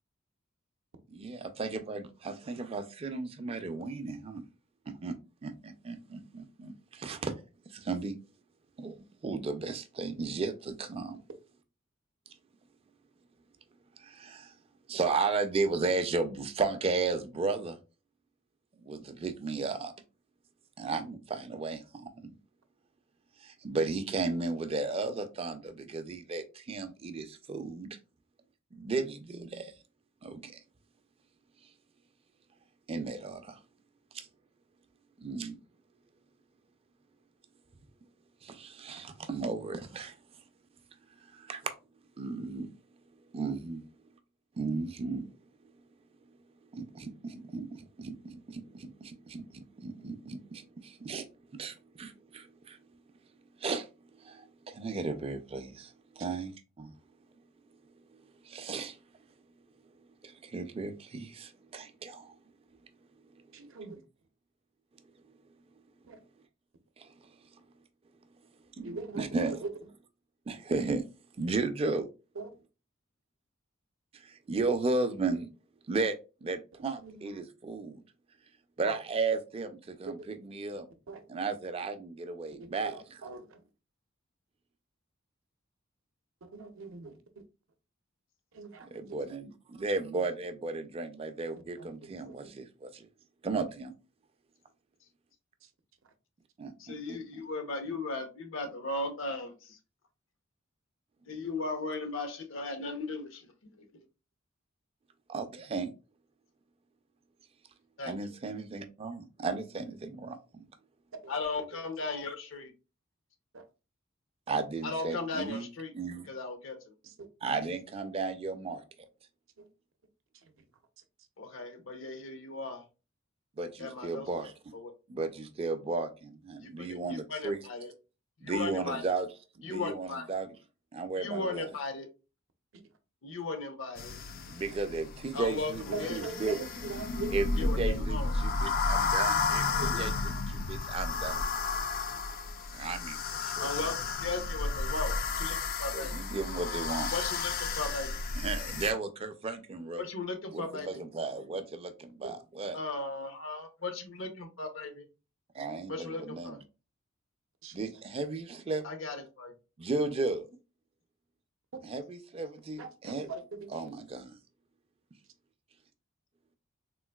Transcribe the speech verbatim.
Yeah, I think if I, I think if I sit on somebody weenie, huh? It's gonna be oh, the best things yet to come. So all I did was ask your funk ass brother was to pick me up, and I can find a way home. But he came in with that other thunder because he let Tim eat his food. Did he do that? Okay. In that order. Mm. I'm over it. Mm-hmm. Mm-hmm. Mm-hmm. Can I get a beer, please? Thank you. Can I get a beer, please? Thank you. Juju, your husband let that punk eat his food, but I asked him to come pick me up, and I said I can get away back. That boy, that boy, that boy that drank like that. Here come Tim. Watch this, watch this. Come on, Tim. See, you you worry about you about you about the wrong things. And you weren't worried about shit that had nothing to do with shit. Okay. I didn't say anything wrong. I didn't say anything wrong. I don't come down your street. I didn't. I don't say come down anything. Your street because I don't get to. I didn't come down your market. Okay, but yeah, here you are. But you still barking. But you still barking. You, do you want to treat? Do you want to dog? You want to dog? I'm worried you about weren't that. Invited. You weren't invited. Because if T J did, if T J did, I'm done. If T J did, I'm done. I mean, for sure. Well, yes, give what they want. Give them what they want. What you looking for, baby? That's what Kurt Franklin wrote. What you looking for, baby? Looking for? What you looking for? What? Uh, what you looking for, baby? I ain't what you looking for? Did, have you slept? I got it for you. Juju. Have you slept with these? Have, oh my God.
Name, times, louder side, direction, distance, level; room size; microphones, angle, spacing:
voice 1, 1.1-4.4 4.9-5.2 5.4-7.3 7.7-8.2 8.8-11.2 14.0-14.5 14.9-17.8 18.8-19.9 20.8-22.3 23.4-28.0 28.7-29.7 30.2-30.6 32.9-33.6 34.1-34.3 35.2-35.6 38.4-40.2 41.3-41.7 42.2-42.7 43.3-43.8 44.6-45.3 46.7-51.3 51.6-52.8 53.6-53.9 54.2-56.9 58.4-59.0 60.2-62.3 67.0-67.1 68.8-69.6 70.5-71.0 71.4-72.1 74.2-75.5 75.9-76.1 76.4-78.0 78.8-80.8 81.3-83.0 88.9-89.5 89.8-93.1 93.4-93.9 96.6-97.2 105.3-105.9 108.1-110.7 114.5-115.7 115.9-116.3 117.4-118.8 123.6-124.5 125.1-127.6 128.4-129.3 129.6-130.5 130.9-131.7 134.5-136.6 137.3-140.1 140.5-141.4 142.7-143.7 145.9-147.1 148.4-150.1 150.5-152.8 155.5-156.6 157.7-158.8 159.8-160.4 161.9-163.3 163.7-164.3, right 3 dB, 30° right, 0.4 m, -34 dB
voice 2, 63.5-64.0 66.0-66.2 68.8-69.9 72.3-72.5 77.0-77.3 78.8-79.0 80.0-80.1 81.1-81.3 82.6-83.6 86.5-87.1 88.5-89.2 91.8-92.5 95.6-95.7 96.0-96.1 97.1-97.2 111.2-111.3 111.7-111.8 113.5-113.6 117.0-117.3 119.6-119.7 120.3-120.6 132.7-132.8 135.9-137.3 139.7-140.1 152.2-152.4 157.6-157.8 162.8-163.9, right 3 dB, 75° right, 0.6 m, -42 dB
voice 3, 96.8-99.8 101.3-103.5 108.0-108.2 111.3-112.7 114.8-115.9 116.3-116.9 121.4-122.8 123.8-124.9 126.6-127.9 128.4-129.0 129.6-130.3 131.2-132.1 133.2-134.2 135.3-135.7 136.0-136.2 137.6-138.3 143.6-146.1 147.1-148.2 150.0-151.0 152.7-155.0 155.9-156.6 158.8-159.5, left 3 dB, 75° left, 0.7 m, -37 dB
sound 1, 134.0-148.9, left 4 dB, 45° left, 0.3 m, -32 dB
3.7 x 2.5 x 2.2 m
head